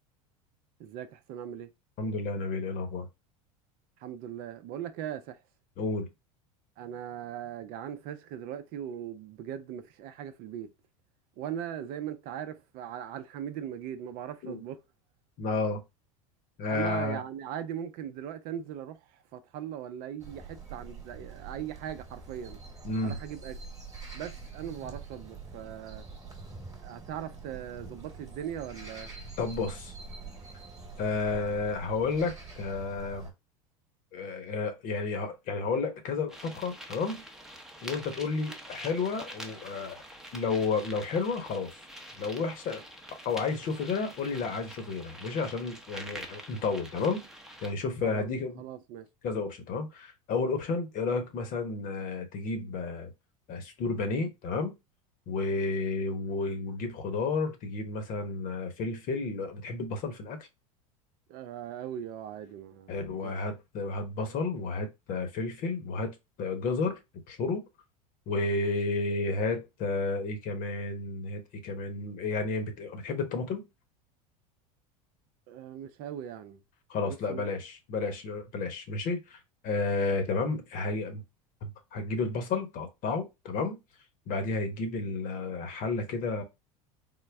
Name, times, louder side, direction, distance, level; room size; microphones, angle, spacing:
voice 1, 0.8-1.7 4.0-5.4 6.8-10.7 11.4-14.8 16.7-19.0 19.3-22.6 23.0-23.5 24.1-26.0 26.8-29.1 48.0-48.3 48.6-49.1 61.3-63.3 75.5-76.6 77.0-77.4, right 9 dB, 55° right, 0.6 m, -39 dB
voice 2, 2.0-3.1 5.8-6.1 14.4-14.6 15.4-15.8 16.6-17.2 22.8-23.2 29.4-29.9 31.0-33.3 34.1-37.2 37.8-40.0 40.3-41.7 42.2-42.8 43.2-47.2 47.6-48.6 49.2-53.1 53.5-54.7 55.3-60.4 62.9-66.9 67.3-67.6 68.3-73.6 76.9-81.2 81.6-83.8 84.3-86.4, left 3 dB, 50° left, 1.0 m, -31 dB
sound 1, 20.2-33.3, right 4 dB, 20° right, 1.3 m, -45 dB
sound 2, 36.3-47.7, equal, ahead, 0.7 m, -46 dB
3.8 x 2.1 x 3.3 m
hypercardioid pair, 95°, 18 cm